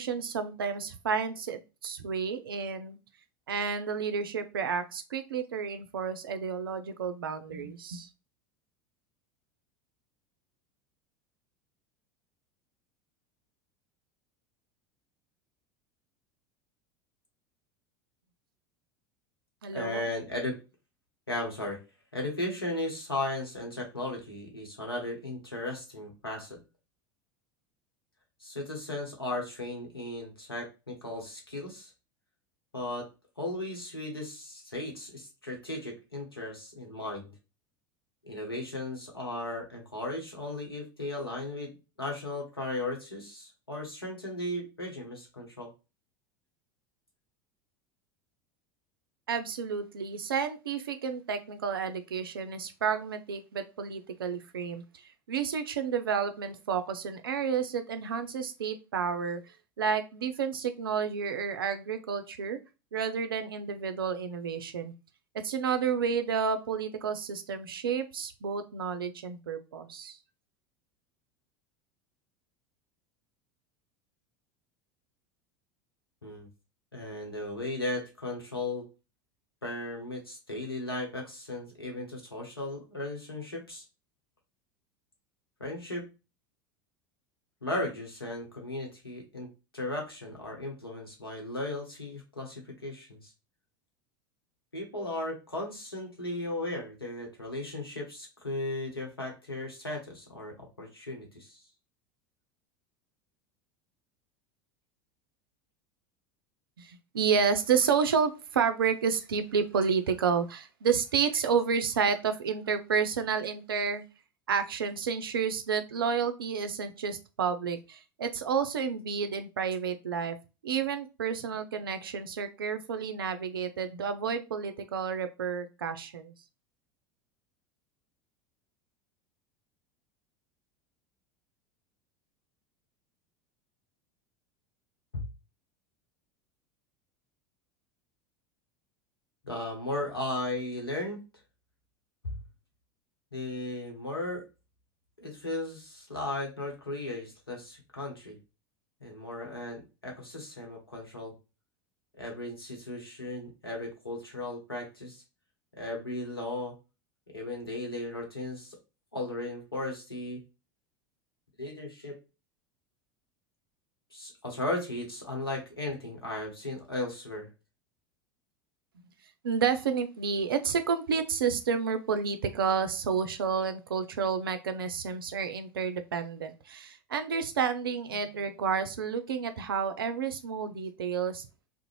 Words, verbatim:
sometimes finds its way in, and the leadership reacts quickly to reinforce ideological boundaries. Hello? And edu- yeah, I'm sorry. Education is science and technology is another interesting facet. Citizens are trained in technical skills, but always with the state's strategic interests in mind. Innovations are encouraged only if they align with national priorities or strengthen the regime's control. Absolutely. Scientific and technical education is pragmatic but politically framed. Research and development focus on areas that enhances state power, like defense technology or agriculture, rather than individual innovation. It's another way the political system shapes both knowledge and purpose. Mm. And the way that control permits daily life extends even to social relationships, friendship, marriages, and community interaction are influenced by loyalty classifications. People are constantly aware that relationships could affect their status or opportunities. Yes, the social fabric is deeply political. The state's oversight of interpersonal interactions ensures that loyalty isn't just public, it's also embedded in private life. Even personal connections are carefully navigated to avoid political repercussions. The more I learned, the more it feels like North Korea is less a country and more an ecosystem of control. Every institution, every cultural practice, every law, even daily routines all reinforce the leadership's authority. It's unlike anything I've seen elsewhere. Definitely. It's a complete system where political, social, and cultural mechanisms are interdependent. Understanding it requires looking at how every small details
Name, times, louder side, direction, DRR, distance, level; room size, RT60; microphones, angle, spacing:
voice 1, 0.0-3.0 3.5-8.1 19.6-20.1 49.3-59.4 59.8-62.6 62.9-64.9 65.4-70.2 106.8-114.0 114.5-120.4 120.6-126.3 169.4-181.5, right 6 dB, 75° right, 9 dB, 0.4 m, -30 dB
voice 2, 19.7-20.6 21.3-21.8 22.1-26.6 28.4-31.9 32.7-33.1 33.4-37.3 38.2-45.7 76.2-76.5 76.9-78.9 79.6-83.8 85.6-86.1 87.6-93.3 94.7-101.6 135.1-135.2 139.4-141.2 142.2-142.4 143.3-144.4 145.2-148.4 149.0-151.3 152.2-155.2 155.8-156.7 157.3-158.8 159.1-160.4 161.6-162.2 164.1-167.5, left 2 dB, 90° left, 0 dB, 0.8 m, -36 dB
2.5 x 2.0 x 3.0 m, 0.29 s
figure-of-eight pair, 80°, 12 cm